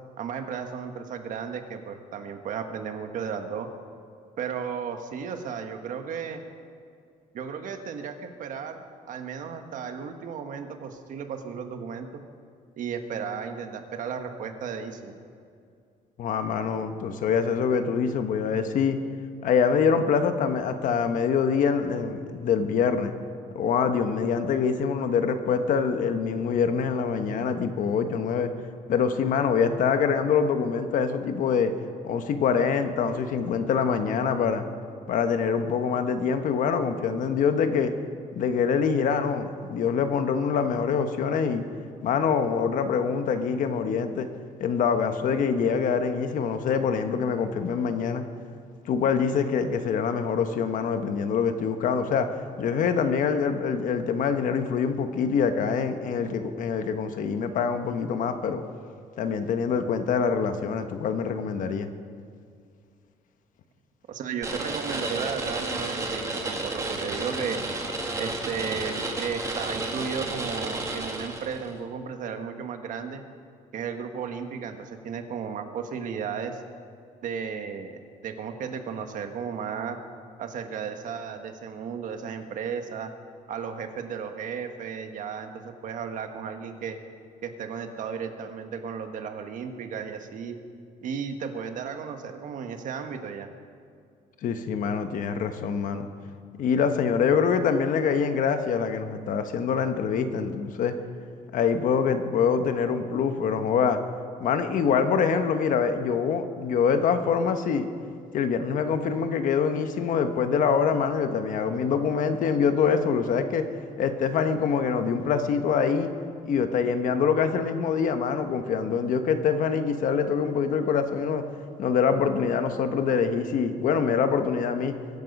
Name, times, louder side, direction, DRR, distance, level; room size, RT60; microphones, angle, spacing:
voice 1, 0.2-3.7 4.4-6.4 7.3-12.2 12.8-15.2 64.1-67.6 68.2-73.2 73.7-76.6 77.2-80.0 80.4-83.1 83.5-87.0 87.4-90.6 91.0-93.5, right 6 dB, 65° right, 6 dB, 1.5 m, -34 dB
voice 2, 16.2-19.0 19.4-23.1 23.5-28.5 28.9-31.7 32.0-34.6 35.1-37.9 38.3-41.6 42.0-44.3 44.6-48.2 48.8-52.3 52.6-58.6 59.2-61.9 94.4-96.1 96.6-100.9 101.5-104.0 104.4-107.9 108.3-113.7 114.0-116.1 116.4-121.4 121.8-124.9, left 6 dB, 65° left, 8 dB, 1.2 m, -25 dB
sound 1, 64.4-71.7, right 2 dB, 20° right, 2.1 m, -31 dB
23.0 x 11.0 x 5.4 m, 2.3 s
cardioid pair, 145°, 15 cm